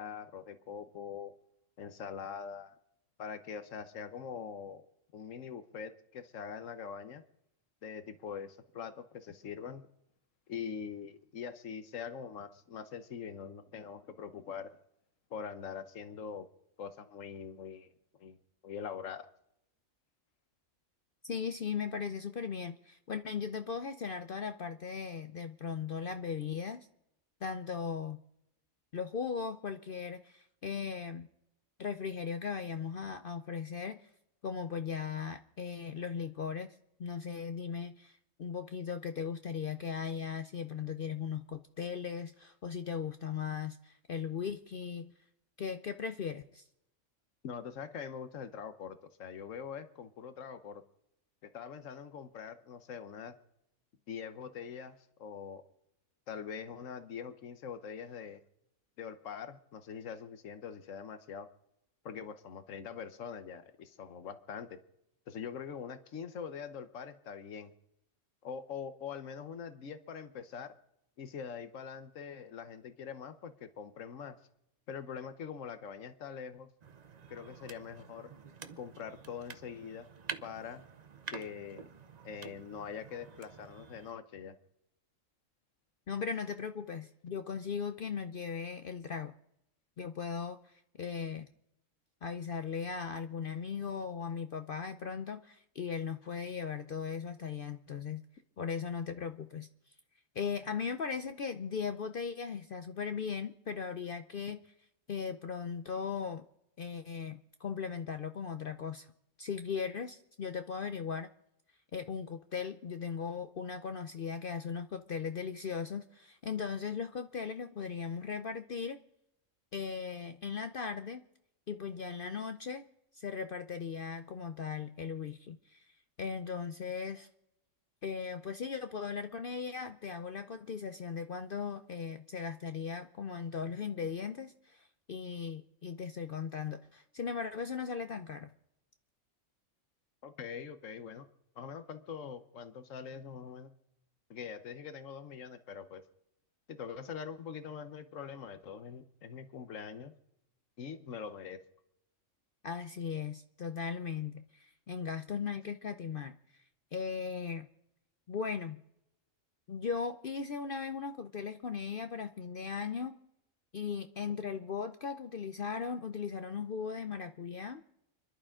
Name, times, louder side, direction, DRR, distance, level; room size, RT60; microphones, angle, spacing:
voice 1, 0.0-1.3 1.8-2.8 3.2-4.9 5.1-7.2 7.8-9.8 10.5-14.7 15.3-16.5 16.8-17.9 18.2-18.4 18.6-19.3 47.4-50.8 51.4-53.3 54.1-55.6 56.3-58.4 59.0-61.5 62.0-64.8 65.3-67.7 68.4-70.7 71.2-74.4 74.9-76.7 77.3-78.3 78.8-80.1 80.4-80.8 81.3-81.9 82.2-84.5 140.2-141.3 141.6-143.7 144.3-146.0 146.7-150.1 150.8-151.6, left 7 dB, 80° left, 10 dB, 1.3 m, -43 dB
voice 2, 21.2-26.9 27.4-28.2 28.9-31.3 31.8-34.1 34.4-36.7 37.0-45.1 45.6-46.6 86.1-89.3 90.0-91.5 92.2-98.2 98.6-99.7 100.3-104.6 105.1-106.4 106.8-109.1 109.4-111.3 111.9-119.0 119.7-121.2 121.7-122.8 123.1-125.9 126.2-127.3 128.0-138.5 152.6-156.6 156.9-157.7 158.3-158.8 159.7-163.2 163.7-167.8, left 6 dB, 55° left, 8 dB, 0.7 m, -38 dB
sound 1, 76.8-84.2, right 6 dB, 40° right, 0.7 m, -48 dB
29.5 x 11.5 x 3.7 m, 0.83 s
omnidirectional pair, 1.3 m